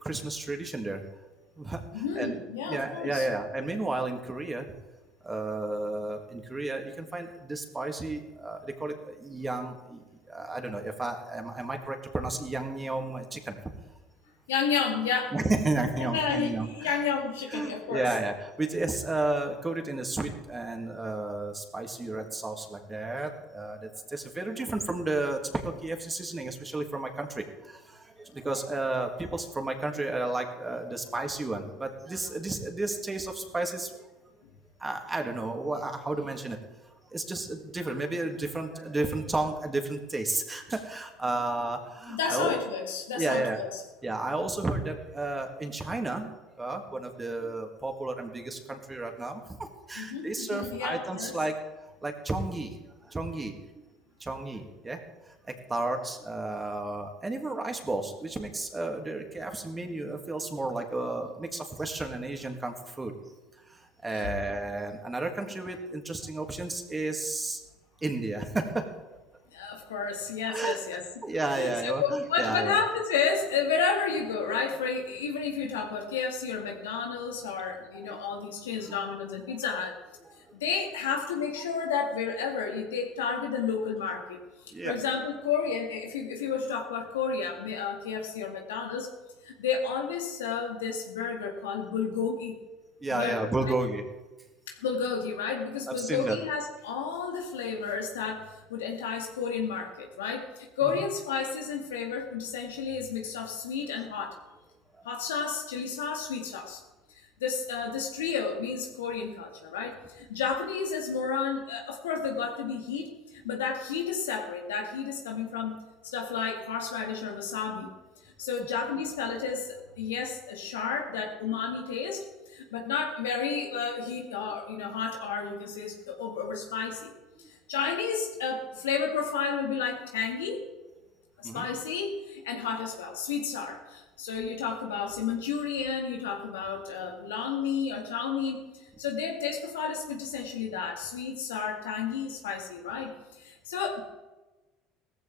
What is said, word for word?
Christmas tradition there. And Yeah, of yeah, yeah, course. yeah. And meanwhile, in Korea, uh, in Korea, you can find this spicy. Uh, they call it yang. I don't know if I am, am I correct to pronounce yang nyeom chicken. Yang Yang, yeah. Yang nyeom, yang nyeom. Yang Yang chicken, of Yeah, course. yeah, which is uh, coated in a sweet and uh, spicy red sauce like that. Uh, that's, that's very different from the typical K F C seasoning, especially from my country, because uh, people from my country uh, like uh, the spicy one. But this this this taste of spices, I, I don't know wha- how to mention it. It's just different, maybe a different different tongue, a different taste. uh, I, That's how it al- works. That's yeah, how it yeah, works. yeah. I also heard that uh, in China, uh, one of the popular and biggest country right now, they serve Yeah, of items like course. like chonggi, chonggi, chonggi, yeah, egg tarts, uh, and even rice balls, which makes uh, the K F C menu uh, feels more like a mix of Western and Asian comfort food. And another country with interesting options is India. Yeah, of course. Yes, yes, yes. Yeah, yeah, So yeah, what, what yeah, happens is uh, wherever you go, right? For even if you talk about K F C or McDonald's or you know all these chains, Domino's and Pizza Hut, they have to make sure that wherever you, they target the local market. For yeah, example, Korean. If you if you were to talk about Korea, may- uh, K F C or McDonald's, they always serve this burger called bulgogi, yeah, yeah, where bulgogi. bulgogi, right? Because I've seen bulgogi has that. all the flavors that would entice Korean market, right? Korean spices and flavor essentially is mixed of sweet and hot. Hot sauce, chili sauce, sweet sauce. This uh, this trio means Korean culture, right? Japanese is more on, uh, of course, they got to be heat, but that heat is separate. That heat is coming from stuff like horseradish or wasabi. So Japanese palate is yes sharp, that umami taste, but not very uh, heat or you know hot or you can say it's over, over spicy. Chinese uh, flavor profile will be like tangy, spicy, and hot as well, sweet sour. So you talk about say Manchurian, you talk about uh, long mi or chow mi. So their taste profile is quintessentially that sweet, sour, tangy, spicy, right? So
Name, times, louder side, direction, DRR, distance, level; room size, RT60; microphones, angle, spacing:
voice 1, 0.0-1.0 1.6-2.3 2.7-4.7 5.2-13.6 15.3-17.0 17.5-34.1 34.8-36.6 37.1-42.5 43.1-43.6 44.0-51.6 52.0-52.8 53.0-53.8 54.2-55.0 55.3-63.1 63.7-67.6 68.0-68.9 70.5-70.8 71.2-72.8 78.0-78.2 78.9-79.0 80.2-80.6 84.7-85.0 93.0-94.1 95.9-96.4 100.8-101.1 104.9-105.1 127.4-127.5 131.4-131.7, right 2 dB, 20° right, 4 dB, 2.4 m, -32 dB
voice 2, 1.9-3.3 14.5-15.3 16.0-18.1 42.1-43.8 50.0-51.3 64.1-64.3 69.5-71.0 71.6-80.0 80.6-84.4 84.7-89.1 89.4-92.6 93.1-93.7 94.7-100.5 100.8-104.4 105.0-106.8 107.4-115.8 116.0-117.9 118.4-127.1 127.7-130.6 131.4-138.6 139.0-143.1 143.4-144.0, left 6 dB, 80° left, 2 dB, 1.9 m, -31 dB
17.0 x 14.5 x 3.5 m, 1.1 s
hypercardioid pair, 65°, 0 cm